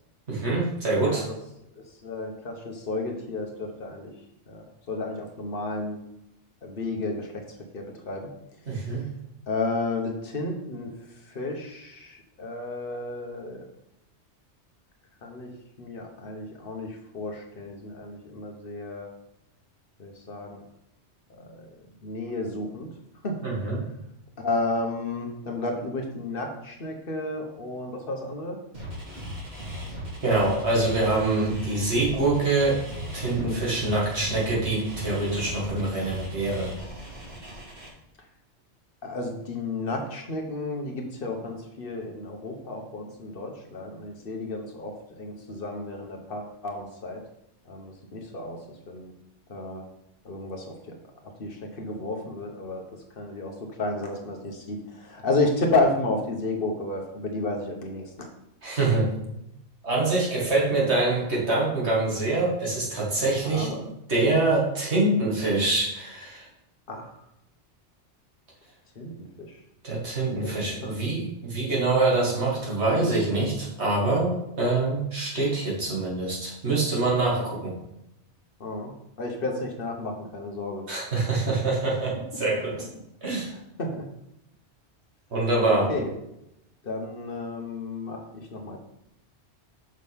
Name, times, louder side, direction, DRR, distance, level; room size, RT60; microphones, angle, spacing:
voice 1, 0.3-1.2 8.7-9.0 23.4-23.8 30.2-32.8 33.1-36.8 58.6-59.1 59.8-63.7 64.1-66.5 69.8-77.7 80.9-82.8 83.2-83.5 85.3-85.9, right 2 dB, 70° right, -5 dB, 2.4 m, -25 dB
voice 2, 2.0-4.1 4.5-6.0 6.6-7.4 7.7-8.3 9.5-10.9 11.3-13.6 15.2-15.5 15.8-19.1 20.0-20.6 22.0-22.9 23.2-23.4 24.4-28.6 33.3-33.6 39.0-47.2 47.7-48.6 48.9-49.1 49.5-49.8 50.2-50.6 51.4-52.8 53.2-58.3 63.4-63.9 66.9-67.1 69.0-69.6 70.4-71.0 77.3-77.5 78.6-78.9 79.2-80.8 83.8-84.1 85.9-86.0 86.8-88.8, left 2 dB, 55° left, 2 dB, 1.3 m, -32 dB
sound 1, 28.7-37.9, equal, 40° right, 1.9 m, -37 dB
6.4 x 6.3 x 3.6 m, 0.84 s
omnidirectional pair, 1.2 m